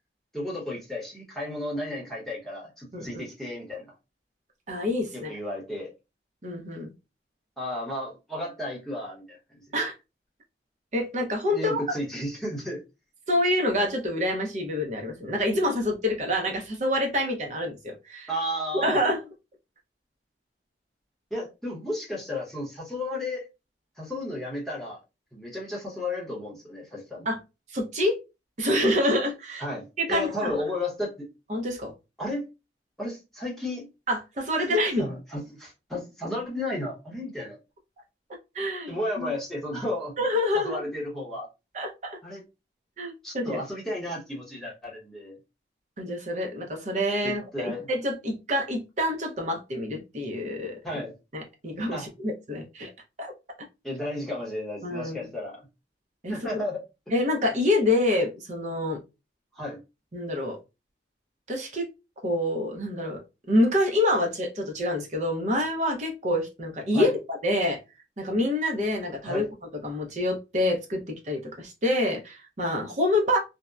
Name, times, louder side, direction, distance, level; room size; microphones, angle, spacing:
voice 1, 0.3-3.9 5.1-5.9 7.6-9.9 11.5-12.8 18.3-19.0 21.3-23.4 24.0-25.0 25.3-27.3 29.6-31.3 32.2-32.5 33.0-33.9 35.0-37.6 38.9-40.1 40.5-41.5 42.2-42.4 43.2-45.4 47.2-47.9 50.8-51.1 51.9-52.1 53.8-55.6 56.3-56.8 59.5-59.8 66.9-67.1 69.2-69.5, left 1 dB, ahead, 0.8 m, -33 dB
voice 2, 2.9-3.2 4.7-5.3 6.4-6.9 9.7-9.9 10.9-11.8 13.3-18.3 18.7-19.2 27.3-27.4 27.7-28.2 28.6-29.6 30.0-30.5 31.5-31.9 34.1-35.2 38.5-39.3 40.2-40.9 41.7-42.2 43.0-43.6 46.0-51.0 51.3-52.9 53.2-53.3 54.8-55.3 56.2-56.6 57.1-59.0 60.1-60.6 61.5-61.9 62.2-63.2 63.5-67.1 67.4-67.8 68.2-69.5 69.8-73.4, left 1 dB, 40° right, 0.6 m, -27 dB
2.7 x 2.1 x 2.3 m
head